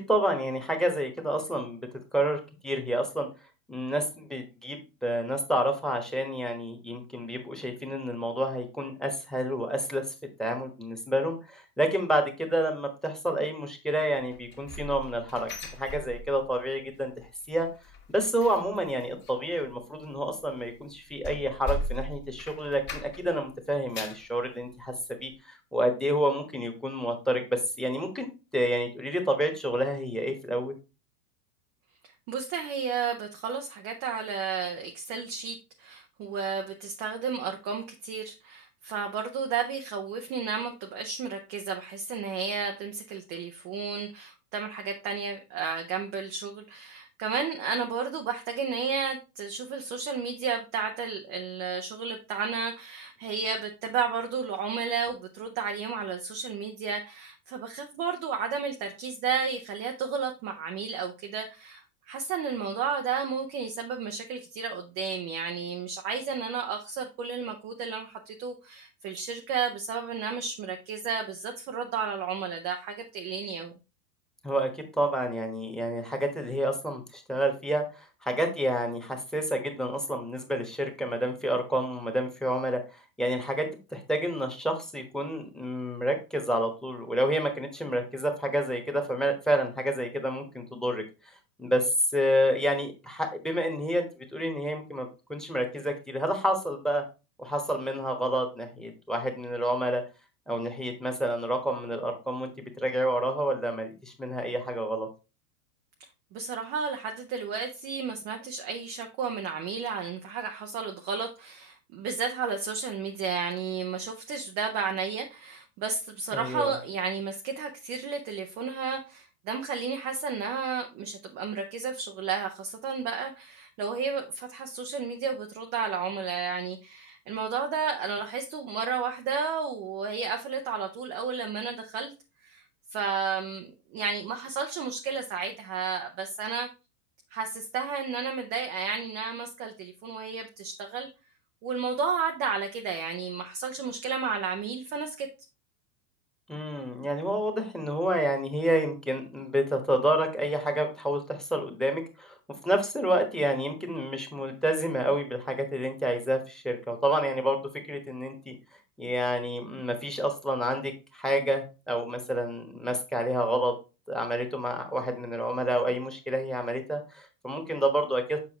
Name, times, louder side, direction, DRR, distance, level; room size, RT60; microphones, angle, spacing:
voice 1, 0.0-1.8 2.1-3.3 3.7-10.0 10.4-17.1 17.5-17.7 18.1-24.9 25.2-30.8 74.4-82.8 83.2-91.0 91.6-97.0 97.4-100.0 100.5-105.1 116.3-116.7 146.5-152.3 152.6-158.6 159.0-163.7 164.1-168.4, right 1 dB, ahead, 5 dB, 1.1 m, -29 dB
sound 1, 14.3-16.6 16.9-17.3 17.6-23.4 23.7-24.3 24.8-24.9 25.3-25.4, left 2 dB, 20° left, 1.6 m, -38 dB
voice 2, 32.3-73.7 106.3-132.1 132.4-132.6 132.9-136.7 137.3-141.1 141.6-145.3, right 6 dB, 20° right, 4 dB, 0.4 m, -32 dB
7.1 x 5.7 x 2.9 m, 0.29 s
hypercardioid pair, 130°, 49 cm